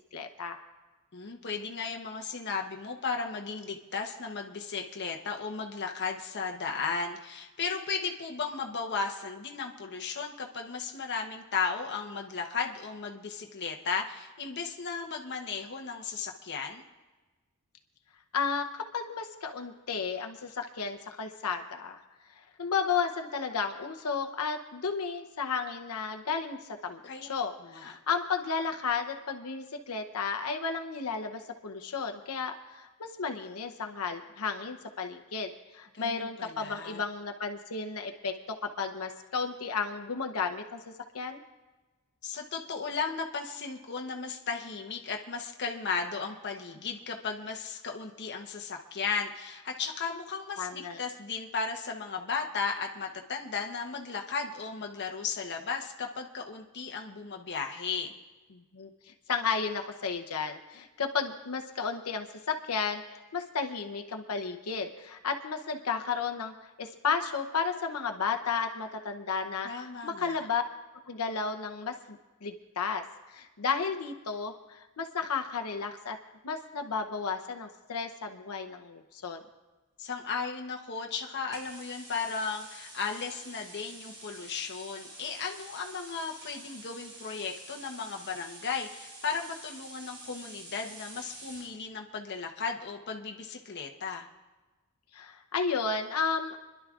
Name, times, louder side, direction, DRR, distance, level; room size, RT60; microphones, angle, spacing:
voice 1, 0.1-0.6 18.3-22.0 22.3-41.4 50.6-51.0 58.5-70.6 71.1-76.2 76.4-79.4 95.1-96.6, left 5 dB, 80° left, 5 dB, 0.8 m, -33 dB
voice 2, 1.1-16.8 27.1-27.3 27.6-27.9 35.9-37.0 42.2-58.1 69.6-70.5 80.0-94.3, left 5 dB, 50° left, 2 dB, 0.9 m, -35 dB
sound 1, 81.5-91.8, right 2 dB, 55° right, 5.0 m, -48 dB
29.0 x 11.0 x 2.5 m, 1.2 s
head